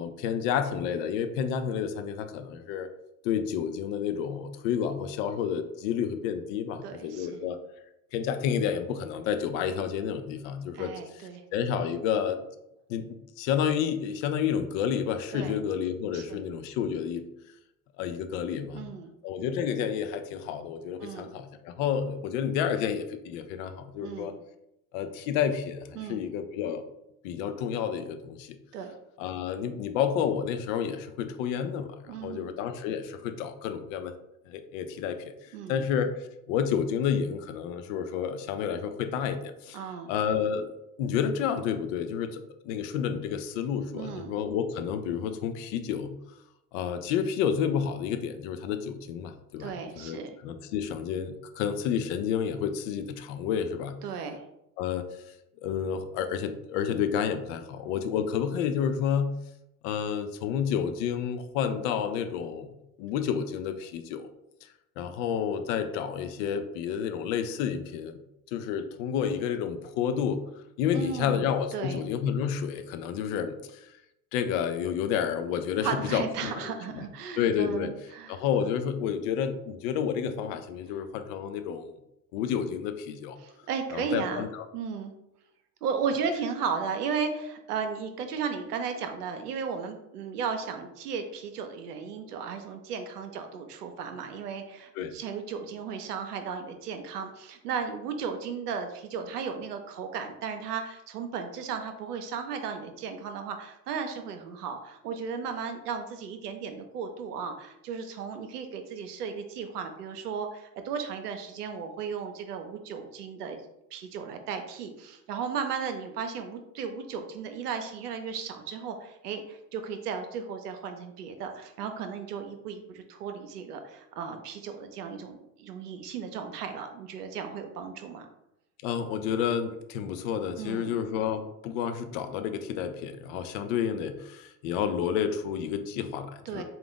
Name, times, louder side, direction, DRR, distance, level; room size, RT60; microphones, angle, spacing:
voice 1, 0.0-2.9 3.2-7.6 8.1-12.4 12.9-17.3 18.0-18.8 19.2-24.3 24.9-26.9 27.2-28.6 29.2-34.1 34.5-39.8 40.1-40.7 41.0-46.1 46.7-50.2 50.4-54.0 54.8-55.2 55.6-59.3 59.8-64.3 65.0-68.2 68.5-70.4 70.8-73.9 74.3-77.0 77.4-77.9 78.3-82.0 82.3-83.4 83.9-84.6 95.0-95.1 128.8-136.6, left 8 dB, 60° left, 9 dB, 0.5 m, -30 dB
voice 2, 6.8-7.4 10.7-11.4 15.3-15.6 16.1-16.4 18.7-19.1 21.0-21.3 24.0-24.4 26.0-26.3 28.7-28.9 32.1-32.5 35.5-35.8 39.7-40.1 43.9-44.3 49.6-50.3 54.0-54.4 70.9-72.0 75.8-78.4 83.4-84.4 84.7-85.1 85.8-113.6 113.9-128.3 130.6-130.9 136.5-136.6, right 6 dB, 80° right, 7 dB, 0.6 m, -35 dB
3.8 x 2.4 x 3.7 m, 0.85 s
figure-of-eight pair, 65°, 46 cm